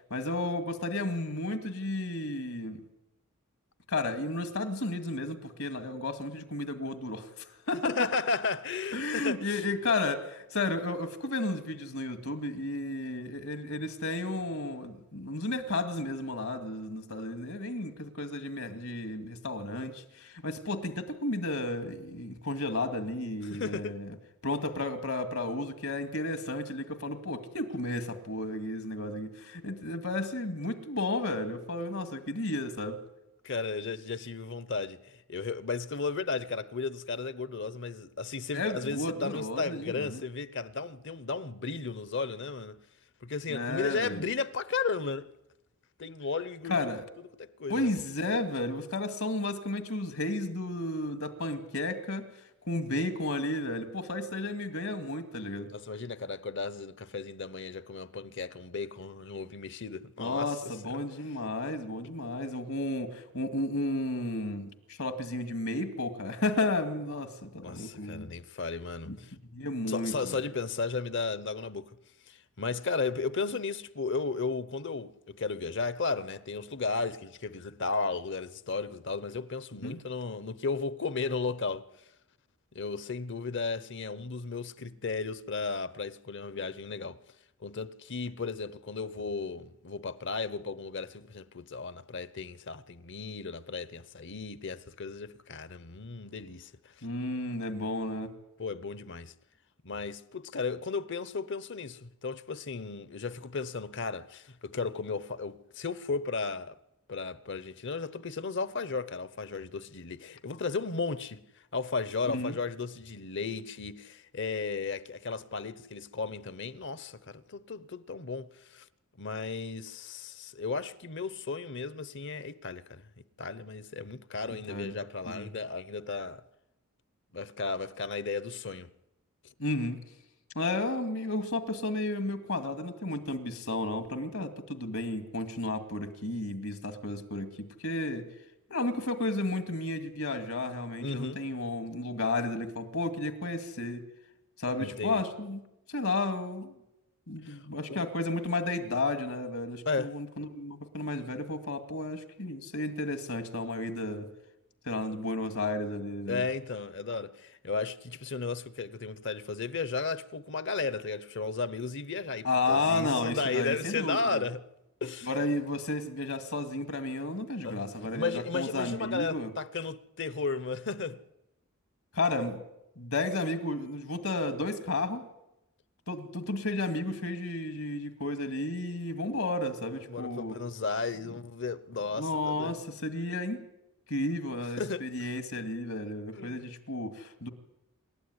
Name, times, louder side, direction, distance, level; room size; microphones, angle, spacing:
voice 1, 0.1-2.8 3.9-8.1 8.9-24.1 24.4-33.0 38.5-40.2 43.5-44.2 46.7-47.0 47.7-52.3 52.6-55.7 60.2-68.3 69.1-69.2 69.5-70.3 79.8-80.0 97.0-98.3 112.3-112.6 124.7-124.9 125.3-125.5 129.6-130.0 130.6-138.3 138.7-144.0 144.6-145.6 145.9-146.7 147.3-154.3 154.9-156.4 162.4-164.4 165.2-169.5 172.1-172.6 173.0-175.2 176.1-180.6 182.1-183.6 184.1-187.5, left 2 dB, 75° left, 2.3 m, -33 dB
voice 2, 7.8-9.6 23.5-24.0 33.4-42.8 43.2-45.3 46.0-47.0 47.4-47.9 55.7-60.7 67.6-69.3 69.9-72.0 72.3-81.9 82.7-87.2 87.6-96.7 97.0-97.1 98.6-99.3 99.8-106.7 107.1-111.4 111.7-118.8 119.2-123.1 123.4-126.4 127.3-128.9 141.0-141.4 144.7-145.2 147.4-147.6 147.9-148.0 149.9-150.1 156.3-164.6 165.0-165.3 167.6-171.2 180.1-182.8 184.8-185.0 186.3-186.7, left 4 dB, 60° left, 0.9 m, -34 dB
27.5 x 13.0 x 9.8 m
head